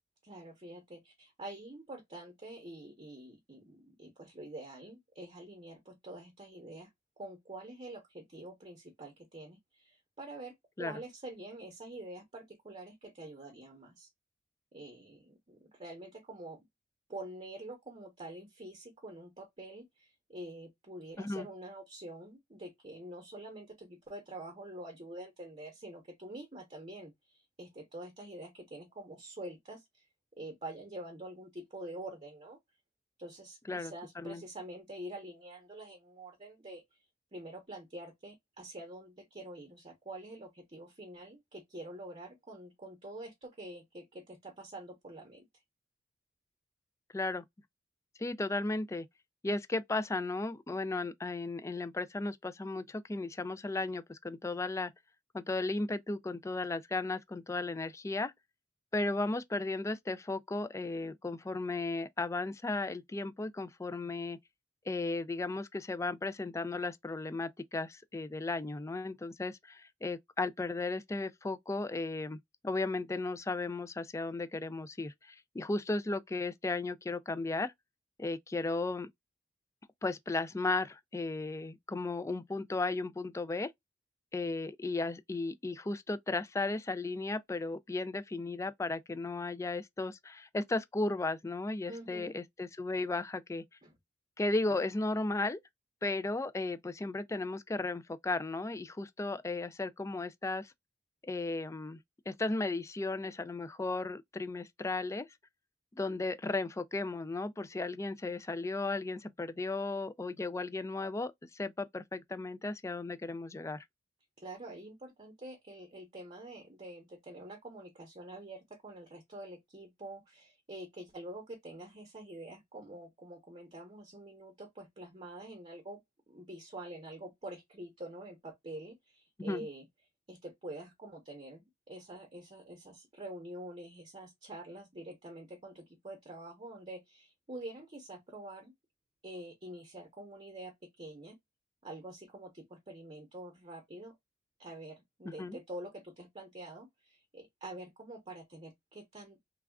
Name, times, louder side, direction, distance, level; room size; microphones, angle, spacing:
voice 1, 0.2-6.9 7.2-14.1 14.7-16.6 17.1-29.8 30.4-32.6 33.2-36.8 37.3-45.5 91.9-92.3 93.8-93.9 114.4-126.0 126.3-129.9 130.3-138.7 139.2-141.4 141.8-144.1 144.6-149.4, right 1 dB, 35° right, 0.9 m, -46 dB
voice 2, 33.7-34.4 47.1-47.4 48.2-49.1 49.4-54.9 55.3-58.3 58.9-64.4 64.9-72.4 72.6-77.7 78.2-79.1 80.0-83.7 84.3-93.6 94.4-95.6 96.0-100.7 101.3-102.0 102.3-105.3 105.9-113.8 129.4-129.7 145.4-145.6, left 2 dB, 15° left, 0.3 m, -35 dB
3.2 x 2.4 x 2.3 m
head